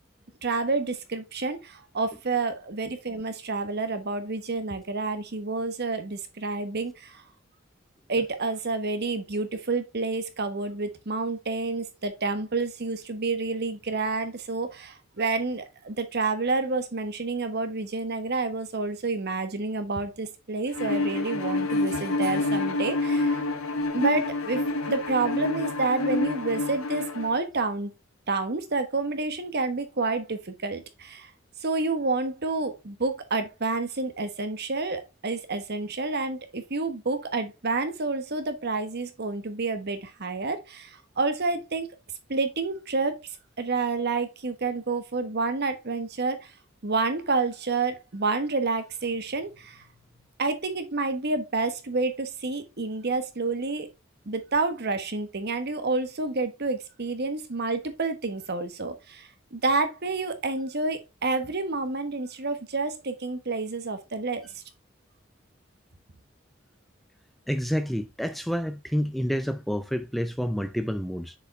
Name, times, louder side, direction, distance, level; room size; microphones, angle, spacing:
voice 1, 0.4-7.2 8.1-23.4 23.9-27.9 28.3-31.3 31.6-41.9 42.3-43.2 43.6-46.5 46.8-49.8 50.4-53.9 54.3-64.6, right 3 dB, 50° right, 1.2 m, -29 dB
Bowed string instrument, 20.8-27.3, left 2 dB, 80° left, 1.4 m, -28 dB
voice 2, 67.5-71.3, equal, ahead, 0.4 m, -28 dB
6.8 x 4.9 x 3.2 m
head